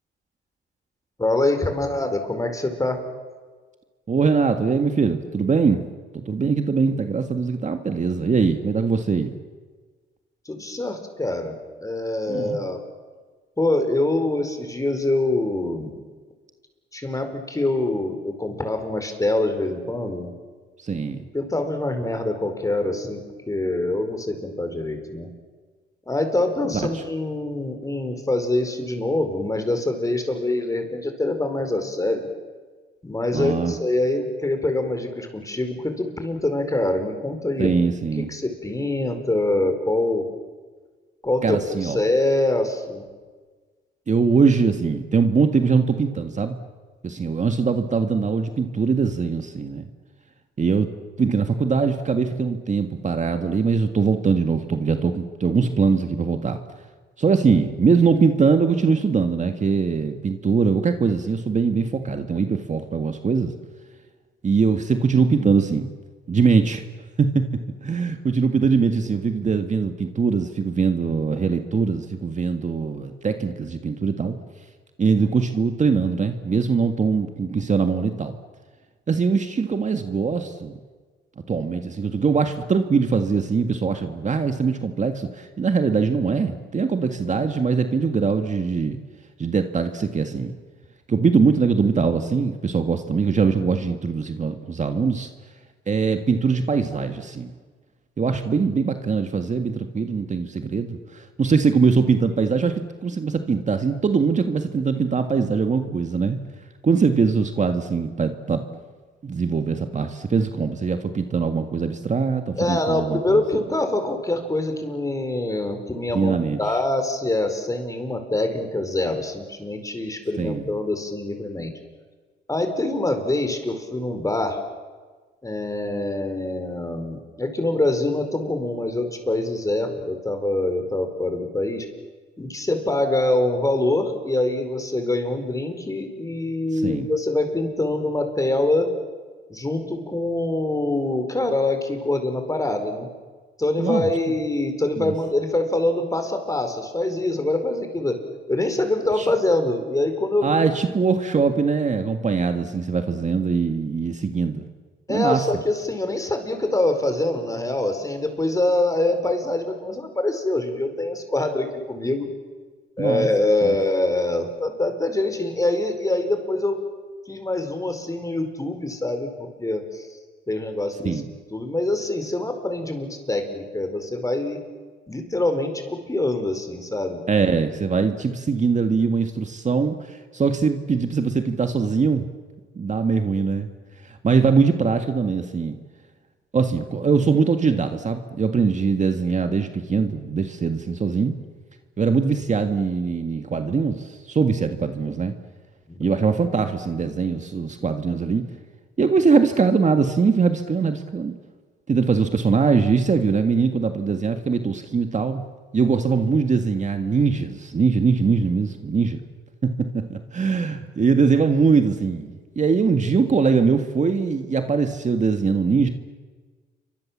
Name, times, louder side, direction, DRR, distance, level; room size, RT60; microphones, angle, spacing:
voice 1, 1.2-3.0 10.4-12.8 13.6-15.9 16.9-20.3 21.3-25.3 26.1-32.2 33.0-37.7 38.2-40.3 41.2-43.1 112.6-121.7 122.5-124.6 125.4-131.9 132.4-138.9 139.5-143.1 143.6-148.2 148.5-150.7 155.1-162.3 163.0-166.8 167.3-170.2 170.5-171.2 171.5-174.6 175.1-177.2 195.9-196.0, left 2 dB, 15° left, 6 dB, 4.9 m, -24 dB
voice 2, 4.1-5.8 6.1-9.3 12.3-12.6 20.8-21.2 26.8-27.0 33.3-33.7 37.6-38.3 41.4-42.0 44.1-46.6 47.0-49.8 50.6-50.9 51.2-56.6 57.2-63.5 64.4-65.9 66.3-66.8 67.2-67.5 67.8-74.4 75.0-78.3 79.1-80.8 81.5-89.0 89.4-90.5 91.1-95.3 95.9-97.5 98.2-106.4 106.8-108.7 109.2-113.4 116.1-116.6 120.4-120.6 136.8-137.1 143.8-144.1 145.0-145.1 149.2-149.3 150.4-154.6 155.1-155.4 163.0-163.3 163.6-163.8 171.0-171.3 177.3-182.3 182.8-183.7 184.0-185.8 186.5-191.4 192.0-195.3 196.0-198.4 199.0-201.3 201.9-205.4 205.7-209.2 209.6-212.3 212.6-215.9, right 5 dB, 35° right, 7 dB, 1.8 m, -22 dB
28.5 x 25.0 x 7.5 m, 1.4 s
cardioid pair, 90°, 20 cm